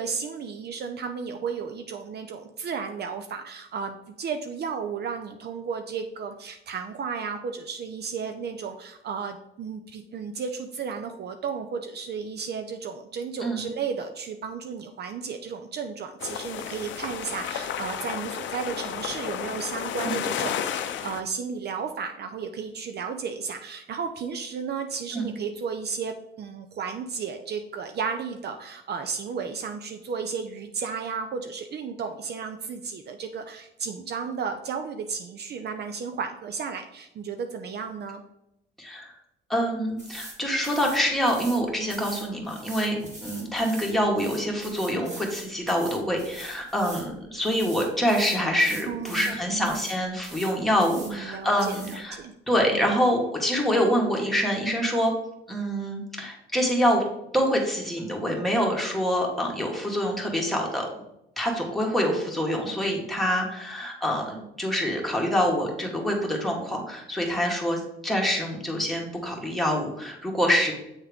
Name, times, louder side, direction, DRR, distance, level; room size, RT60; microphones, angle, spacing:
voice 1, 0.0-38.2 48.9-49.8 51.0-52.3 52.7-52.8, right 6 dB, 55° right, 6 dB, 0.5 m, -33 dB
sound 1, 16.2-21.2, left 9 dB, 70° left, 0.5 m, -32 dB
voice 2, 38.8-39.1 39.5-52.2 52.5-55.1 55.5-57.0 57.3-60.8 61.4-70.7, equal, ahead, -1 dB, 1.6 m, -26 dB
sound 2, 40.0-40.4 40.6-41.6 41.9-47.1 47.4-49.4 49.6-50.0 50.2-51.1 51.6-52.0, right 1 dB, 35° right, 2.1 m, -42 dB
8.0 x 3.5 x 3.5 m, 0.83 s
cardioid pair, 90°, 20 cm